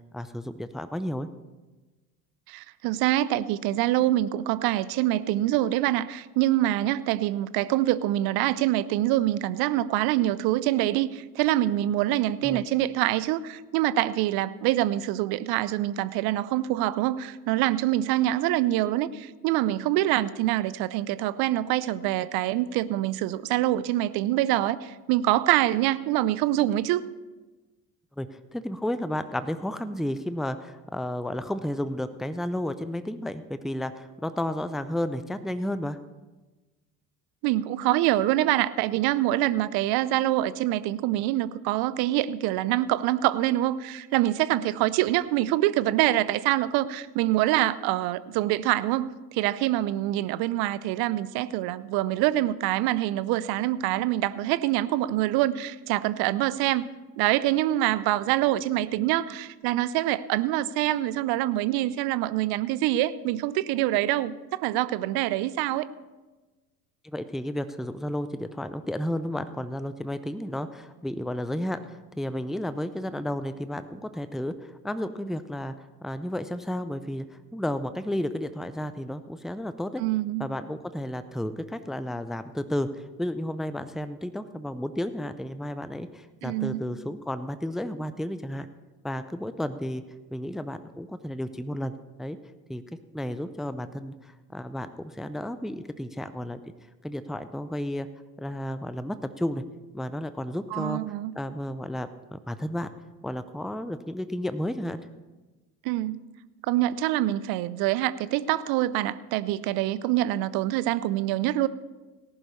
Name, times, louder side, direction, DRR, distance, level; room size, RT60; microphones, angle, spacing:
voice 1, 0.1-1.3 12.4-12.7 28.2-36.0 67.0-75.7 76.0-77.2 77.5-80.0 80.4-88.7 89.0-90.0 90.3-91.9 92.2-92.4 92.7-92.8 93.1-96.6 97.0-98.1 98.4-99.6 99.9-101.0 101.4-102.9 103.2-105.0, left 1 dB, ahead, 13 dB, 0.4 m, -32 dB
voice 2, 2.5-27.0 37.4-56.9 57.2-65.9 80.0-80.4 86.4-86.8 100.7-101.3 105.8-106.2 106.7-111.7, right 14 dB, 50° right, 17 dB, 0.7 m, -25 dB
18.0 x 11.0 x 3.2 m, 1.2 s
figure-of-eight pair, 65°, 48 cm